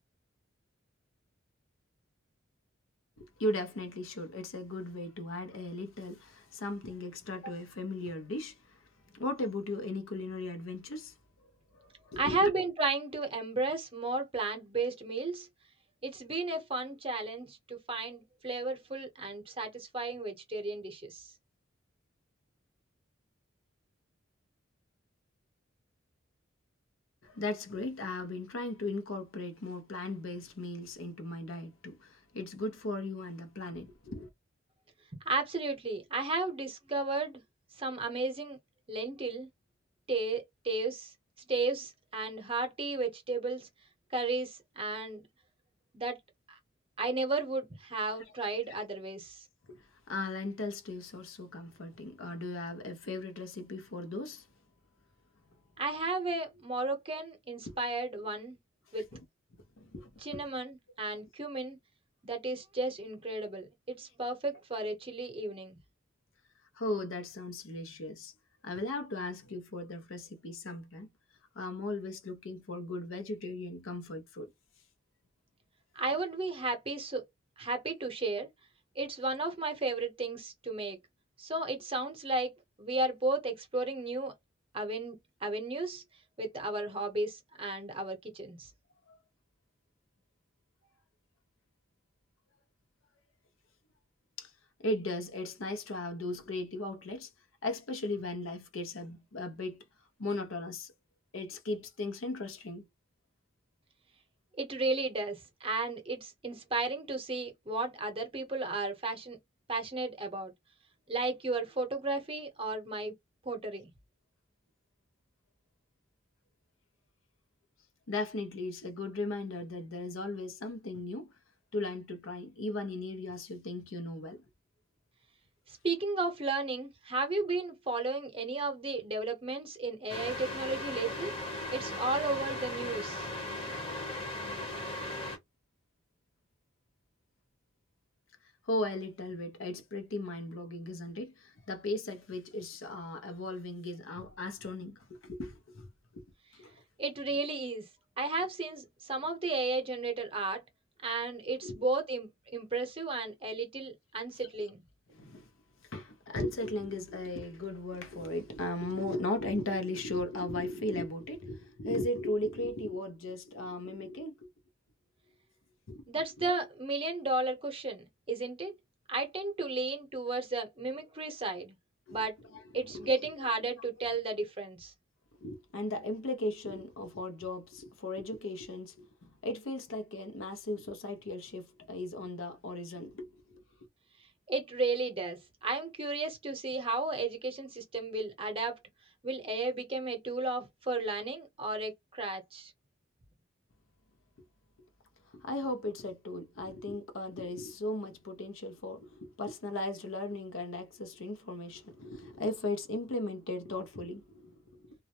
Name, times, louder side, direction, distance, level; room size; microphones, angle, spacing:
voice 1, 3.2-8.8 9.1-11.1 11.7-12.5 27.2-34.3 48.7-48.8 49.7-54.5 57.6-57.7 59.1-59.2 59.8-60.4 66.8-68.3 68.6-71.1 71.6-74.5 89.1-89.2 94.4-94.5 94.8-97.3 97.6-99.8 100.2-100.9 101.3-102.8 118.1-121.3 121.7-124.4 138.7-145.9 146.1-146.3 146.5-146.7 151.6-151.8 155.1-155.5 155.9-164.5 165.9-166.5 172.1-172.2 172.5-172.6 172.9-173.5 175.4-183.6 195.3-204.9, left 2 dB, 80° left, 0.6 m, -37 dB
voice 2, 12.2-15.5 16.0-21.3 35.3-37.4 37.8-38.6 38.9-39.5 40.1-41.1 41.5-43.7 44.1-45.2 45.9-46.2 47.0-49.4 55.8-58.6 58.9-59.0 60.2-61.8 62.2-65.8 76.0-77.2 77.6-78.5 79.0-81.0 81.4-82.5 82.8-84.3 84.7-86.0 86.4-88.7 104.6-109.4 109.7-110.5 111.1-113.1 113.4-113.9 125.7-133.3 147.0-147.8 148.2-150.6 151.0-154.8 166.1-168.7 169.1-171.7 172.1-172.4 172.7-174.9 184.5-188.8 189.2-192.7, right 3 dB, 30° right, 0.8 m, -34 dB
sound 1, 130.1-135.4, left 1 dB, 30° left, 0.8 m, -38 dB
2.3 x 2.0 x 2.8 m
head